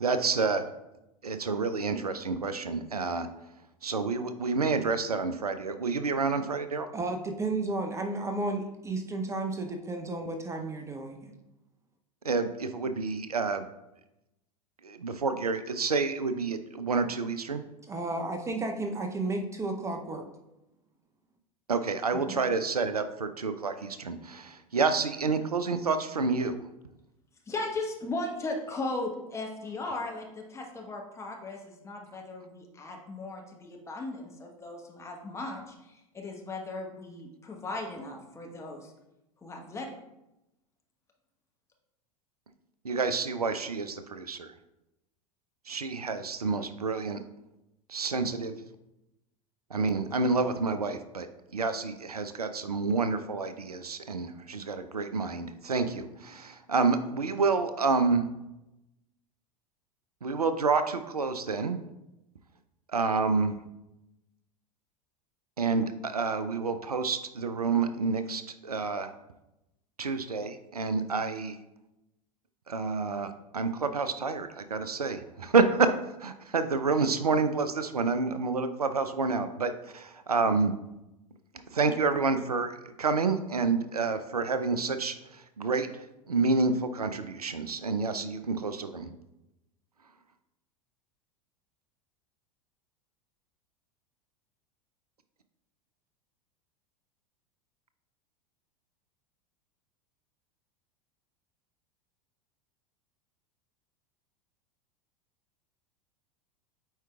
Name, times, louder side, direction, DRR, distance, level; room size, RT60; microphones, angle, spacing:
voice 1, 0.0-0.7 1.2-3.3 3.8-6.9 12.2-13.7 14.8-17.6 21.7-26.6 42.8-44.5 45.7-47.2 47.9-48.5 49.7-51.3 51.5-58.3 60.2-61.8 62.9-63.5 65.6-69.1 70.0-71.6 72.7-80.7 81.7-85.9 86.3-89.1, right 4 dB, 85° right, 10 dB, 0.4 m, -29 dB
voice 2, 6.9-11.4 17.9-20.2 22.1-22.4, right 2 dB, 15° right, 4 dB, 0.6 m, -33 dB
voice 3, 27.5-38.9 39.4-39.9, left 2 dB, 15° left, 0 dB, 1.2 m, -37 dB
8.8 x 4.6 x 2.3 m, 0.92 s
figure-of-eight pair, 85°, 19 cm